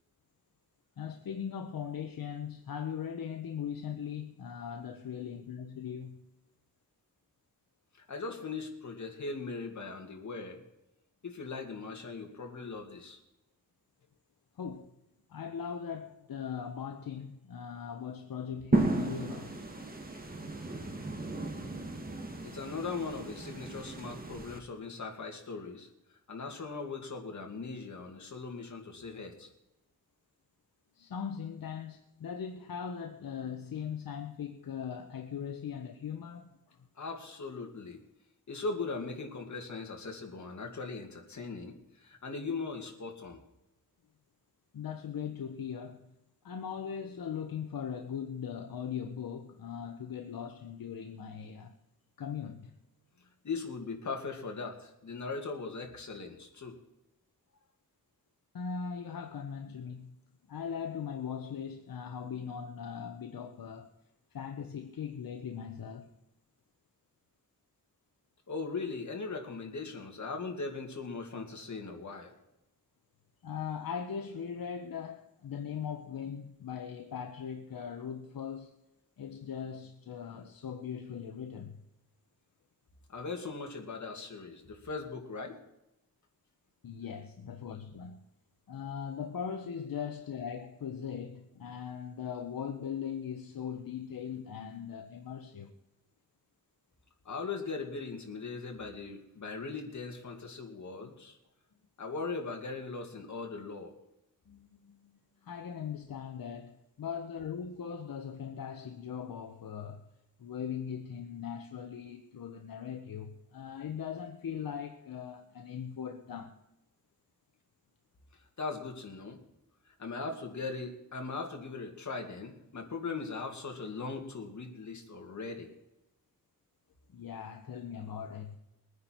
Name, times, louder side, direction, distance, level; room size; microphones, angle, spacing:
voice 1, 1.0-6.2 14.5-14.9 15.3-19.6 30.9-36.8 44.7-46.1 46.4-51.7 52.2-52.7 58.5-60.2 60.5-63.9 64.3-66.1 73.4-78.8 79.2-81.8 86.8-88.2 88.7-95.7 101.0-101.1 104.5-105.1 105.4-110.1 110.4-116.5 127.1-128.6, left 7 dB, 75° left, 1.0 m, -40 dB
voice 2, 8.0-10.6 11.2-13.2 22.4-25.9 26.3-29.5 37.0-38.0 38.5-43.4 53.4-56.8 68.5-72.4 83.1-85.6 97.2-101.4 102.0-104.0 118.6-119.4 119.9-125.7, left 4 dB, 55° left, 2.3 m, -39 dB
sound 1, 18.7-24.6, right 2 dB, 25° right, 1.6 m, -34 dB
21.5 x 9.7 x 4.5 m
wide cardioid pair, 145°, 35 cm